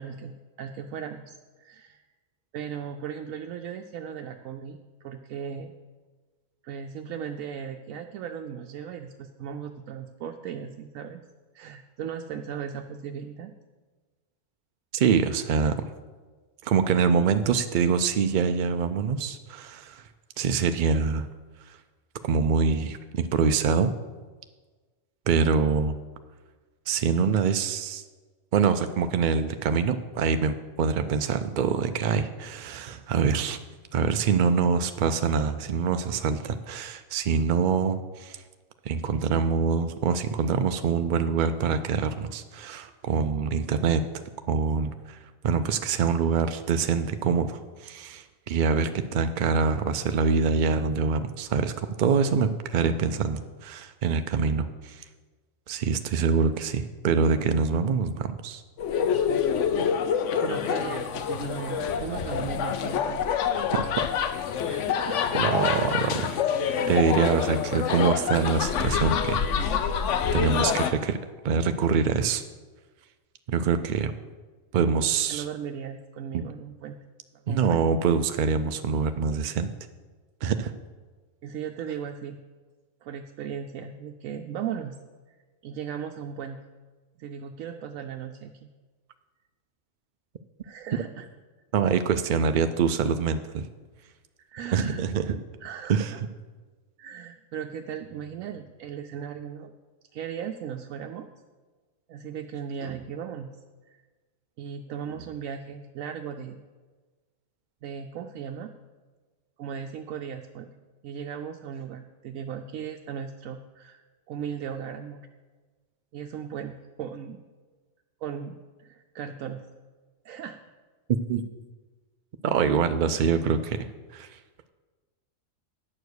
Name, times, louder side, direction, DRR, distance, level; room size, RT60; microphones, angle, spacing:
voice 1, 0.0-2.0 2.5-5.7 6.6-11.2 11.5-13.5 60.4-63.3 64.6-65.2 67.7-67.9 75.3-77.0 77.5-77.8 81.4-82.4 83.0-85.0 85.6-86.6 87.2-88.7 90.6-91.3 94.5-95.1 95.6-96.2 97.0-99.7 100.1-101.3 102.1-103.5 103.9-104.0 104.6-106.6 107.8-108.7 109.6-110.8 111.0-115.3 116.1-117.4 118.2-119.6 120.2-120.6, right 7 dB, 85° right, 5 dB, 1.0 m, -37 dB
voice 2, 14.9-15.8 16.6-20.0 20.4-21.3 22.2-23.9 25.3-25.9 26.9-28.0 28.5-33.6 33.9-38.4 38.8-44.1 44.5-55.1 55.7-58.6 63.7-63.8 65.4-66.4 66.9-69.4 69.7-71.2 71.4-72.4 73.5-74.1 74.7-75.5 76.3-76.4 77.5-79.7 80.4-80.7 91.7-93.7 94.7-95.4 95.9-96.2 121.3-121.4 122.4-124.4, right 6 dB, 65° right, 9 dB, 0.4 m, -25 dB
sound 1, 58.8-70.9, left 7 dB, 70° left, 1.0 m, -26 dB
9.7 x 7.0 x 6.4 m, 1.4 s
omnidirectional pair, 1.4 m